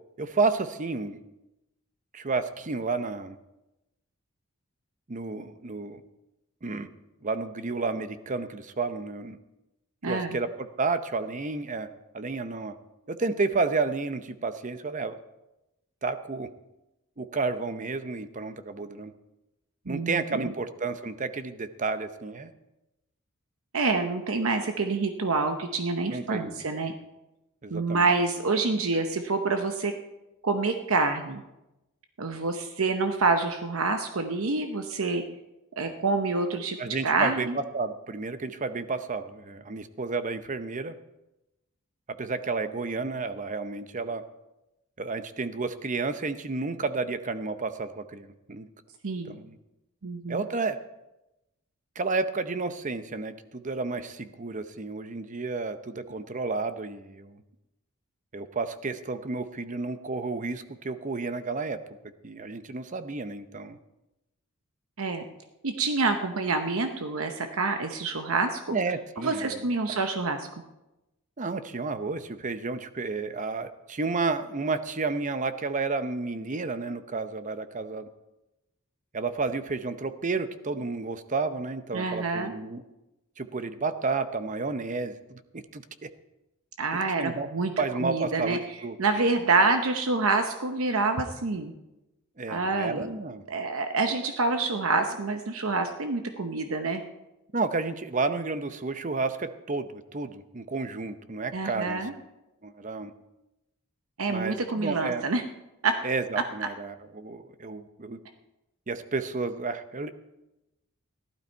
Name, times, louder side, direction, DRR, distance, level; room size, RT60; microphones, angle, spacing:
voice 1, 0.2-1.2 2.1-3.4 5.1-6.0 6.6-6.9 7.2-9.4 10.0-11.9 12.1-12.8 13.1-15.2 16.0-16.5 17.2-19.1 19.9-22.5 26.1-26.6 27.6-28.0 36.8-40.9 42.1-44.3 45.0-48.7 49.3-49.6 50.3-50.8 52.0-57.4 58.3-61.8 62.2-63.8 68.7-70.0 71.4-78.1 79.1-82.8 83.4-86.1 87.2-87.5 87.8-89.0 92.4-93.4 97.5-102.0 102.6-103.1 104.3-105.2 106.0-108.2 108.9-110.1, right 3 dB, 35° right, 11 dB, 0.7 m, -31 dB
voice 2, 10.0-10.4 19.9-20.5 23.7-26.9 27.7-29.9 30.4-31.4 32.2-35.2 35.8-36.8 37.0-37.6 49.0-49.4 50.0-50.5 65.0-65.2 65.6-68.7 69.2-70.5 81.9-82.5 86.8-87.7 88.0-88.6 89.0-91.7 92.5-93.1 93.5-97.0 101.5-102.1 104.2-105.4 105.8-105.9, right 3 dB, 70° right, 6 dB, 0.9 m, -27 dB
15.0 x 12.0 x 4.5 m, 0.96 s
head